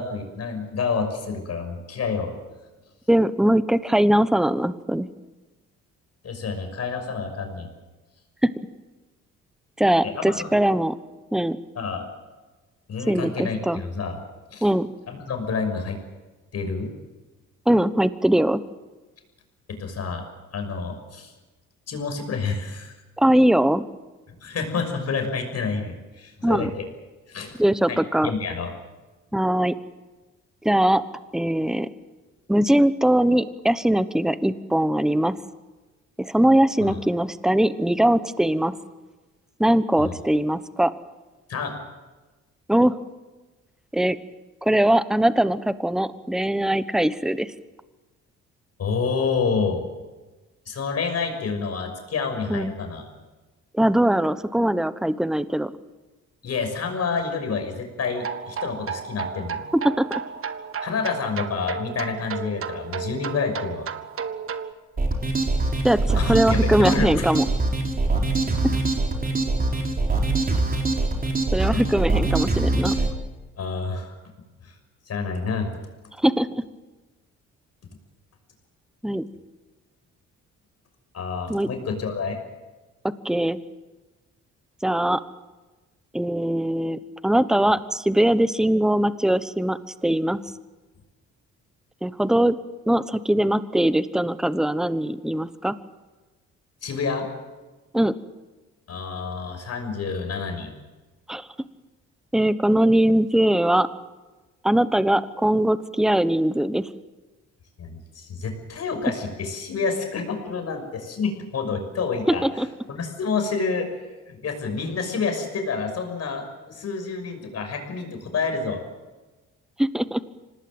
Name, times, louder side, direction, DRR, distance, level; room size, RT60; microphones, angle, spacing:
voice 1, 0.0-2.3 6.2-7.7 10.0-10.5 11.7-12.1 12.9-14.2 14.5-14.7 15.3-16.0 16.5-16.9 19.7-20.2 20.5-21.3 21.9-22.9 24.4-26.9 27.3-27.6 27.9-28.7 36.8-37.0 40.0-40.2 41.5-41.8 48.8-49.8 50.7-53.0 56.4-59.6 60.8-63.9 66.2-67.2 71.7-71.8 72.9-73.0 73.6-74.1 74.6-74.8 75.1-75.7 81.1-82.4 96.8-97.3 98.9-100.7 107.8-112.4 112.9-113.9 114.3-118.8, left 5 dB, 55° left, 5 dB, 6.2 m, -28 dB
voice 2, 3.1-5.1 8.4-8.5 9.8-11.0 11.3-11.6 13.1-13.8 14.6-14.9 17.7-18.6 23.2-23.8 26.4-26.7 27.6-28.3 29.3-29.7 30.6-31.0 31.3-31.9 32.5-35.4 36.2-38.8 39.6-40.9 42.7-43.0 43.9-44.2 44.6-47.5 52.5-52.7 53.7-55.7 59.7-60.2 65.8-67.4 68.6-68.7 71.5-73.0 76.2-76.6 79.0-79.2 81.5-81.7 83.2-83.6 84.8-85.2 86.1-90.4 92.0-92.6 92.9-95.7 97.9-98.1 101.3-101.5 102.3-103.9 104.6-106.9 112.3-112.7 119.8-120.2, right 1 dB, ahead, 14 dB, 1.1 m, -21 dB
sound 1, 58.1-64.7, right 6 dB, 45° right, 1.5 m, -33 dB
sound 2, 65.0-73.1, right 2 dB, 30° right, 4.0 m, -23 dB
25.5 x 19.0 x 7.9 m, 1.2 s
cardioid pair, 90°, 30 cm